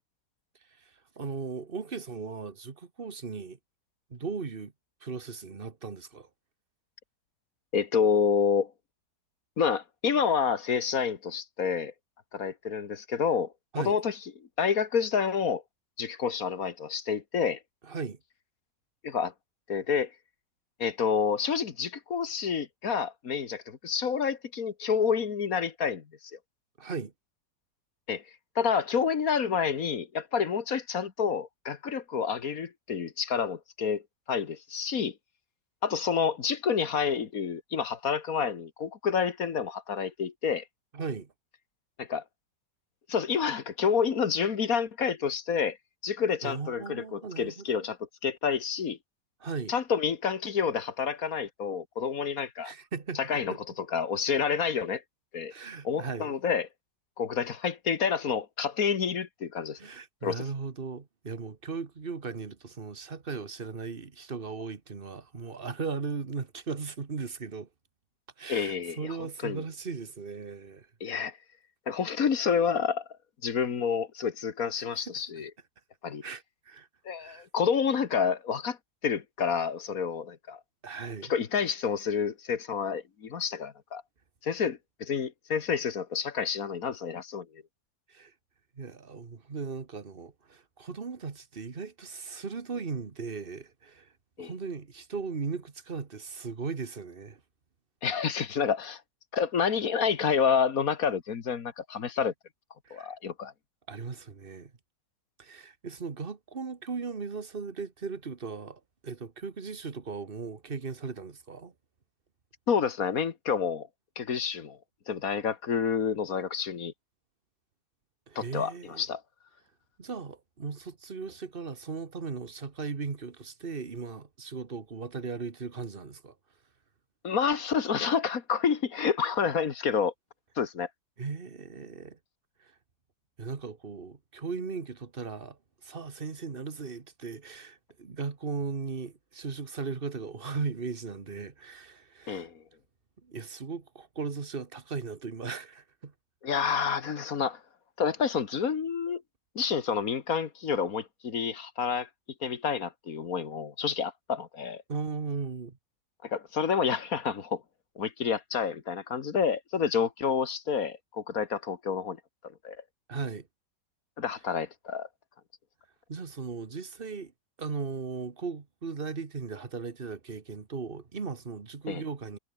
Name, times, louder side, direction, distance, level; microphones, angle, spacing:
voice 1, 0.7-3.6 4.1-4.7 5.0-6.3 13.7-14.0 17.8-18.2 26.8-27.1 40.9-41.3 46.4-47.9 49.4-49.7 52.6-53.2 53.5-53.6 55.5-56.4 59.8-67.7 68.4-70.9 74.9-75.2 76.2-76.9 77.2-77.5 80.8-81.3 88.1-88.3 88.7-94.1 94.4-97.4 102.8-103.1 103.9-104.7 105.4-111.7 118.3-119.1 120.0-126.3 131.2-132.2 132.6-132.7 133.4-142.5 143.2-146.1 154.9-155.8 163.1-163.5 166.1-167.3 167.6-172.4, right 5 dB, 35° right, 1.7 m, -37 dB
voice 2, 7.7-8.7 9.6-11.9 12.3-14.1 14.6-15.6 16.0-17.6 19.0-19.3 19.7-20.1 20.8-26.0 28.1-28.2 28.6-34.0 34.3-35.1 35.8-40.6 42.0-42.2 43.1-45.8 46.0-48.0 48.2-49.0 49.7-52.7 53.3-53.6 53.9-55.0 55.3-55.5 55.8-56.7 57.2-59.8 60.2-60.4 68.5-69.0 69.4-69.6 71.0-71.4 71.9-73.1 73.4-75.5 76.0-76.2 77.1-78.8 79.0-80.6 81.3-84.0 84.4-87.6 94.4-94.5 98.0-99.0 99.3-102.3 102.9-103.5 112.7-113.9 114.2-114.8 115.1-116.9 118.4-119.2 127.2-130.1 130.6-130.9 142.3-142.5 146.4-147.6 148.0-149.2 149.6-152.1 152.4-154.8 156.2-157.6 158.0-162.2 162.6-162.8 164.2-165.1 171.9-172.0, left 6 dB, 55° left, 1.8 m, -29 dB
omnidirectional pair, 1.9 m